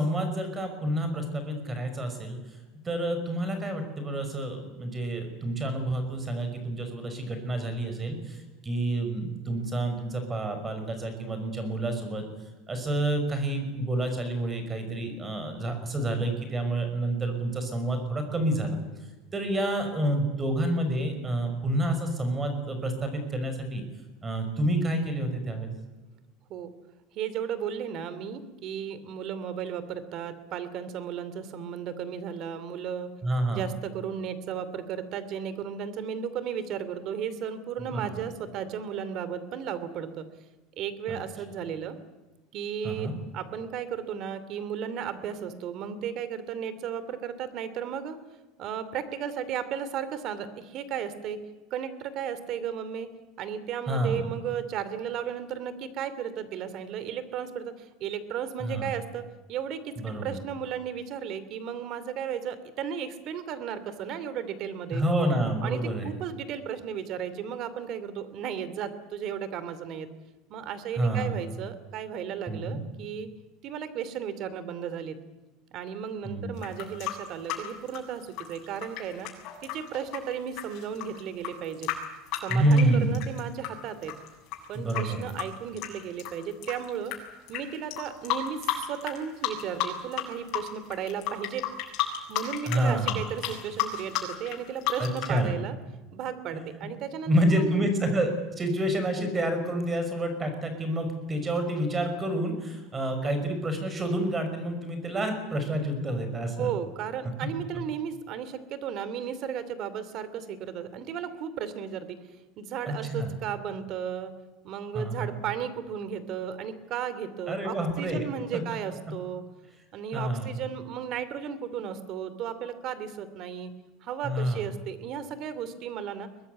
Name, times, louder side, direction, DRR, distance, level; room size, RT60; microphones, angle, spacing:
voice 1, 0.0-2.4 2.8-12.2 12.7-18.8 19.3-23.8 24.2-25.7 33.2-33.7 37.8-38.2 41.1-41.2 42.8-43.1 53.9-54.3 58.6-58.9 60.0-60.4 64.9-66.1 70.9-71.3 72.5-72.8 76.2-76.6 82.5-83.3 84.7-85.3 92.7-93.2 95.0-95.6 96.5-96.6 97.3-98.3 98.6-106.7 112.9-113.3 114.9-115.3 117.5-118.3 118.5-118.6 120.1-120.5 124.2-124.6, right 1 dB, 15° right, 7 dB, 5.7 m, -28 dB
voice 2, 27.1-33.1 33.5-40.2 40.8-42.0 42.5-43.1 43.3-48.2 48.6-51.4 51.7-53.1 53.4-59.2 59.5-65.0 65.6-70.1 70.5-73.3 73.6-75.2 75.7-79.3 79.6-81.9 82.4-84.1 84.7-87.1 87.5-91.6 92.3-95.7 96.1-97.9 106.6-112.2 112.6-114.3 114.6-119.4 119.9-123.7 124.0-126.3, right 8 dB, 45° right, 13 dB, 2.8 m, -34 dB
sound 1, 76.6-83.7 84.0-87.2 87.5-87.6 87.9-89.2 89.4-90.2 90.5-95.4, left 13 dB, 50° left, 7.6 m, -32 dB
23.5 x 20.0 x 9.5 m, 1.2 s
cardioid pair, 160°, 0 cm